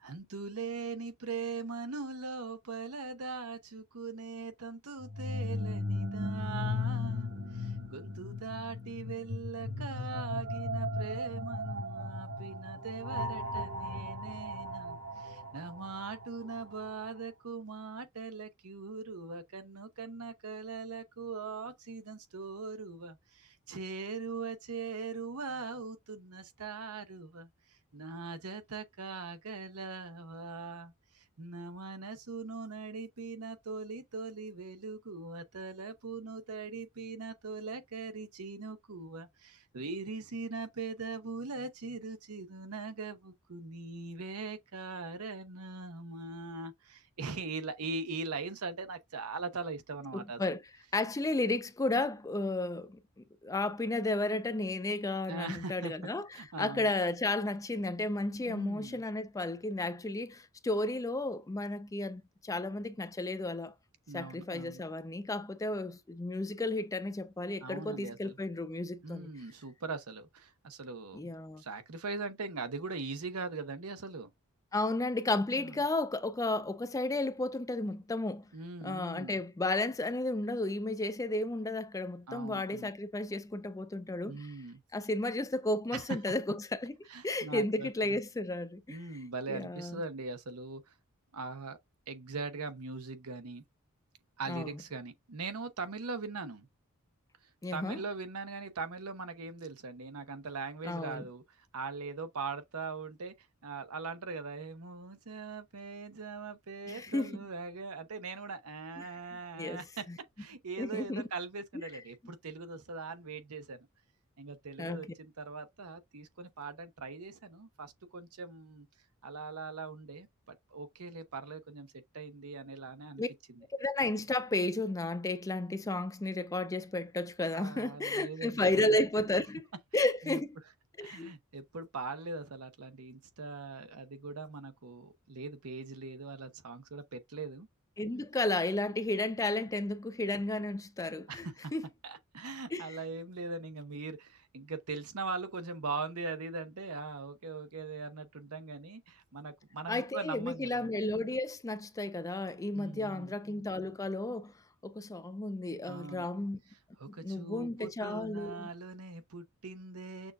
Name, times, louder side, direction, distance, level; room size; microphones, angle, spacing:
voice 1, 0.0-27.5 27.9-50.4 55.3-55.9 56.3-56.9 58.4-59.0 64.1-64.8 67.6-68.4 69.0-71.3 71.6-74.3 75.6-75.8 78.5-79.4 82.3-82.9 84.3-84.8 85.9-86.2 87.1-88.2 88.9-90.9 91.3-91.8 92.1-93.6 94.4-96.7 97.7-103.3 103.6-110.0 110.4-113.9 114.4-118.9 119.2-123.2 127.5-128.9 130.2-130.4 131.0-137.7 141.3-141.7 142.0-150.9 152.7-153.3 155.9-156.3 157.0-160.3, right 4 dB, 85° right, 0.8 m, -41 dB
sound 1, 5.0-16.9, left 1 dB, 65° right, 1.5 m, -37 dB
voice 2, 50.1-50.6 50.9-53.0 53.4-56.3 56.6-63.7 64.1-69.3 71.1-71.6 74.7-78.4 78.8-84.6 84.9-87.0 87.2-89.0 89.5-90.0 94.5-94.7 97.6-98.0 100.8-101.2 106.9-107.4 109.0-109.1 109.6-110.2 110.8-111.3 111.9-112.0 114.8-115.1 123.2-123.3 123.7-129.6 129.9-130.5 131.0-131.3 138.0-141.8 142.7-143.0 149.9-154.5 154.8-156.6 157.1-158.7, left 2 dB, 15° left, 0.3 m, -33 dB
6.3 x 2.4 x 2.4 m
head